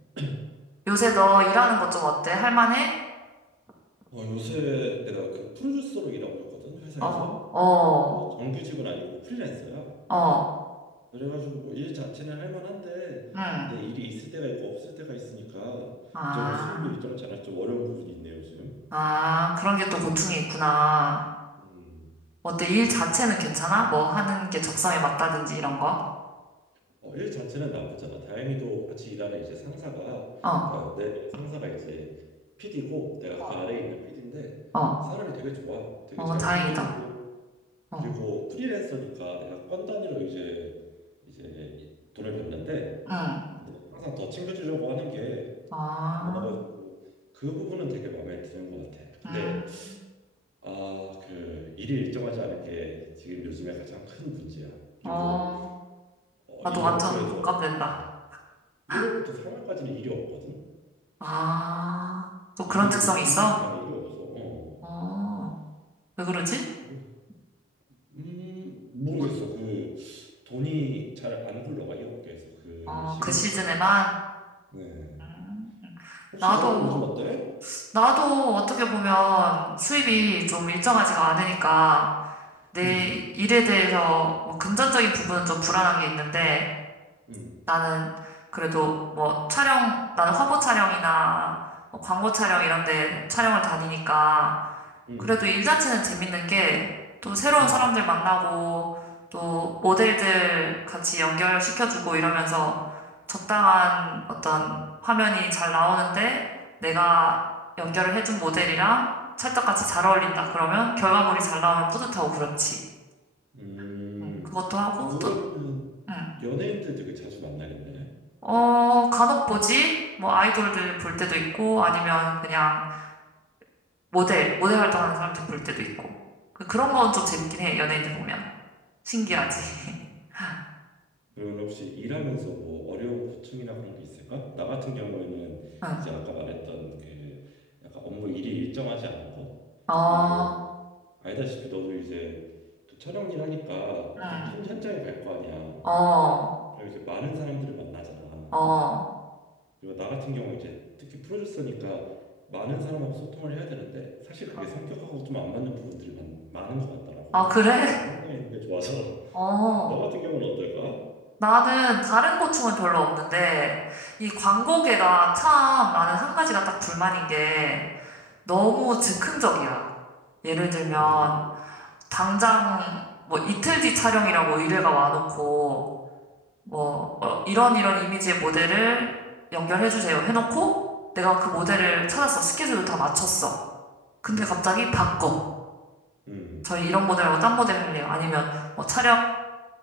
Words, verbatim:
요새 너 일하는 것 좀 어때? 할만해? 어, 요새 내가 그 프로듀서로 일하고 있거든 어, 회사에서. 어, 어, 정규직은 아니고 프리랜서야. 어, 그래가지고 뭐일 자체는 할만한데 응. 근데 일이 있을 때가 있고 없을 때가 있으니까 이쪽으로 수입이 아, 일정치 않아 좀 어려운 부분이 있네요 요즘. 아, 그런 게 또 고충이 있구나. 음. 어때? 일 자체는 괜찮아? 뭐 하는 게 적성에 맞다든지 이런 거? 어, 일 자체는 나쁘지 않아. 다행히도 같이 일하는 이제 상사가, 어, 그러니까 내 상사가 이제 피디고 내가 그 아래에 있는 피디인데 어, 사람이 되게 좋아. 되게 어, 잘 다행이다. 챙겨주고 어, 그리고 프리랜서니까 내가 건 단위로 이제 이제 돈을 받는데 응. 근데 항상 더 챙겨주려고 하는 게 아, 많아가지고 그 부분은 되게 마음에 드는 것 같아. 근데 음. 아, 그 일이 일정하지 않은 게 지금 요즘에 가장 큰 문제야. 그리고 어, 어, 나도 완전 이력서에서 공감된다. 일월부터 삼월까지는 일이 없거든. 아, 또 그런 그리고 특성이 이 주 있어? 동안 일이 없어. 어. 어, 왜 그러지? 음, 모르겠어. 그 돈이 잘 안 굴러가 이 업계에서 그 어, 그 시즌부터. 시즌에만? 네. 음, 혹시 너는 요즘 나도, 어때? 나도 어떻게 보면 수입이 좀 일정하지가 않으니까 내 음, 일에 대해서 뭐 금전적인 부분은 좀 불안한 게 있는데 음, 나는 그래도 뭐 촬영, 나는 화보 촬영이나 뭐 광고 촬영 이런 데 촬영을 다니니까 그래도 음, 일 자체는 재밌는 게 또 새로운 음, 사람들 만나고 또 모델들 같이 연결시켜주고 이러면서 적당한 어떤 화면이 잘 나오는데 내가 연결을 해준 모델이랑 찰떡같이 잘 어울린다 그러면 결과물이 잘 나오면 뿌듯하고 그렇지. 음, 음. 그것도 하고 또, 그러면은 응. 연예인들 되게 자주 만나겠네. 어, 간혹 보지? 뭐 아이돌들 볼 때도 있고 아니면 그냥 모델, 모델 활동하는 사람들 볼 때도 있고. 그- 그런 건 좀 재밌긴 해, 연예인들 보면. 신기하지. 그러면 혹시 일하면서 뭐 어려운 고충이나 그런 게 있을까? 나 같은 경우에는 이제 응. 아까 말했던 그 약간 업무 일이 일정하지 않은 거. 그리고 어, 알다시피 너도 이제 또 촬영 일 하니까 응. 또 현- 현장에 갈 거 아니야. 어, 그리고 이제 많은 사람들을 만나잖아. 어, 그리고 나 같은 경우 이제 특히 프로듀서니까 많은 사람하고 소통을 해야 되는데 사실 그게 성격하고 좀 안 맞는 부분들이 많, 많은 것 아, 같더라고. 그래? 그래서 현장에 있는 게 좋아서. 너 어. 같은 경우는 어떨까? 나는 다른 고충은 별로 없는데, 이 광고계가 참 나는 한 가지가 딱 불만인 게 너무 즉흥적이야. 예를 들면, 음, 당장 뭐 이틀 뒤 촬영이라고 의뢰가 와놓고, 뭐, 어, 이런 이런 이미지의 모델을 연결해주세요 해놓고, 내가 그 모델을 찾았어. 스케줄도 다 맞췄어. 근데 음, 갑자기 바꿔. 음, 저희 이런 모델하고 딴 모델 할래요. 아니면 뭐 촬영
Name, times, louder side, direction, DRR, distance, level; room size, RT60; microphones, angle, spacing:
voice 1, 0.9-2.9 7.0-7.3 7.5-8.1 10.1-10.4 13.3-13.7 16.1-16.9 18.9-21.2 22.4-26.0 30.4-30.6 33.4-33.5 34.7-34.9 36.2-36.8 37.9-38.1 43.1-43.4 45.7-46.4 49.2-49.5 55.0-55.7 56.6-58.0 58.9-59.0 61.2-62.3 62.6-63.5 64.8-65.5 66.2-66.6 72.9-74.1 75.2-77.0 77.9-82.1 82.7-86.6 87.7-91.5 92.0-94.8 95.2-96.9 97.2-104.8 105.0-106.4 106.8-107.4 107.8-109.1 109.4-112.8 114.2-115.3 116.1-116.2 118.4-119.9 120.2-123.1 124.1-125.9 126.7-128.4 129.1-129.9 130.3-130.6 135.8-136.0 139.9-140.5 144.2-144.5 145.8-146.5 148.5-149.0 157.3-158.0 159.3-159.9 161.4-169.9 170.4-173.0 173.3-175.8 176.7-179.1 179.5-180.7 181.1-183.5 184.2-185.4 186.6-189.2, right 1 dB, 10° right, -1 dB, 1.3 m, -23 dB
voice 2, 4.1-7.3 8.1-9.9 11.1-13.2 13.6-15.9 16.3-18.8 21.6-22.1 27.0-30.2 30.7-32.1 32.6-34.5 35.1-37.2 38.0-40.7 41.3-41.9 42.1-42.9 43.6-45.5 46.2-46.9 47.3-50.0 50.6-54.8 55.0-55.7 56.5-57.4 58.9-60.6 62.6-64.8 66.7-67.0 68.1-73.8 74.7-75.2 76.3-77.4 82.8-83.2 87.3-87.6 95.1-95.4 97.6-97.8 113.5-114.7 115.0-115.8 116.3-118.1 126.9-127.3 129.2-129.9 131.4-137.4 137.8-139.5 140.1-140.5 141.2-142.4 143.0-145.8 146.8-148.5 149.8-152.0 152.5-157.5 158.0-159.4 159.8-161.0 170.9-171.4 184.2-184.5 186.3-186.7, equal, 65° right, 0 dB, 1.7 m, -34 dB
10.5 x 9.3 x 3.2 m, 1.2 s
head